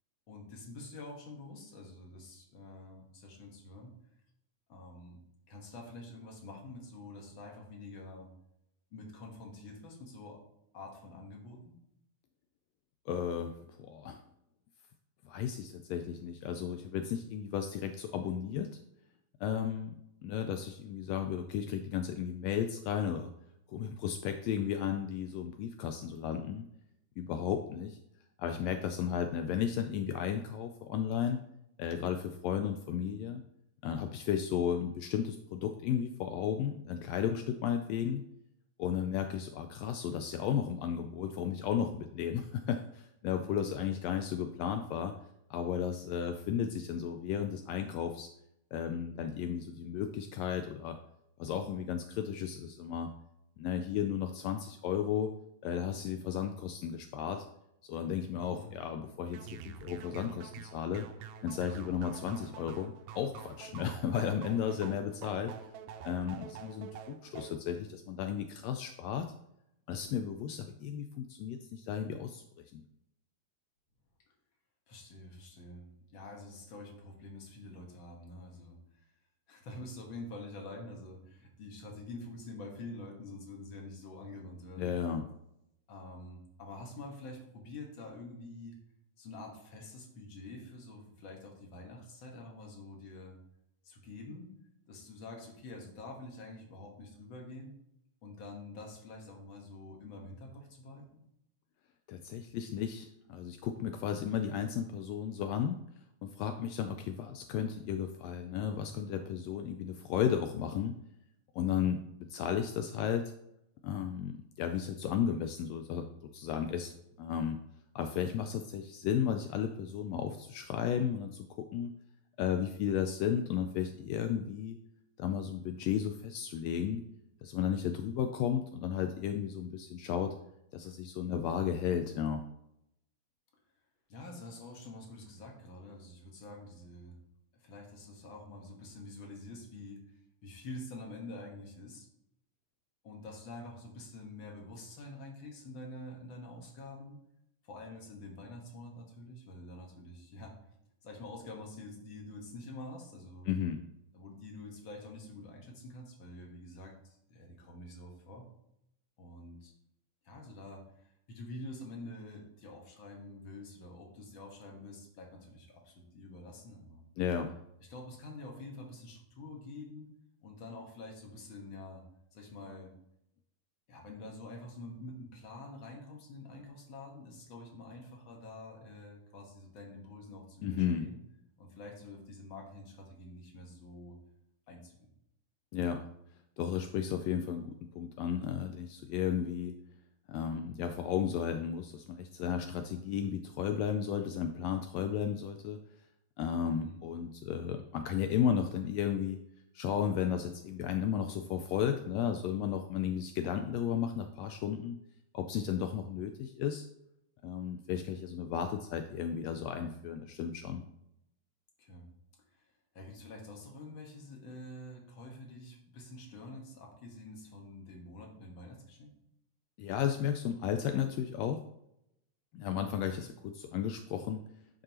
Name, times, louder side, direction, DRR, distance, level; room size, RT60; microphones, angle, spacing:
voice 1, 0.3-4.0 4.7-5.2 5.5-8.3 8.9-10.4 10.7-11.8 21.3-21.5 43.4-43.8 58.3-58.7 64.7-64.8 74.9-79.1 79.5-85.0 85.9-88.7 89.2-93.4 93.8-94.5 94.9-97.7 98.2-101.2 111.6-111.9 134.1-137.1 137.6-140.0 140.4-142.1 143.0-147.2 147.6-150.5 151.0-153.5 154.1-158.5 159.2-159.7 160.2-167.0 167.9-170.1 170.4-172.0 172.3-172.9 173.9-181.2 181.6-184.2 184.7-185.0 196.7-197.0 211.8-212.1 212.5-219.1 223.0-223.3, left 2 dB, 50° left, 0 dB, 1.8 m, -47 dB
voice 2, 13.1-14.2 15.2-18.8 19.4-19.9 20.2-23.3 23.7-26.7 27.2-28.0 28.4-31.4 31.8-33.4 33.8-38.2 38.8-45.1 45.5-48.3 48.7-51.0 51.4-53.1 53.6-55.3 55.6-57.4 57.8-61.1 61.4-65.5 66.0-69.3 69.9-72.4 72.7-72.8 84.8-85.3 102.1-105.8 106.2-110.9 111.5-112.0 112.3-113.3 113.8-116.1 116.3-117.6 117.9-121.9 122.4-124.8 125.2-127.0 127.4-130.3 130.7-132.4 153.5-153.8 167.2-167.5 180.6-181.1 185.7-186.0 186.6-189.7 190.3-195.8 196.4-199.4 199.7-205.0 205.3-206.8 207.4-210.8 219.8-221.6 222.5-224.4, left 8 dB, 85° left, 7 dB, 1.5 m, -34 dB
sound 1, 59.3-67.6, right 7 dB, 80° right, 1.7 m, -47 dB
11.0 x 5.0 x 2.9 m, 0.78 s
omnidirectional pair, 3.5 m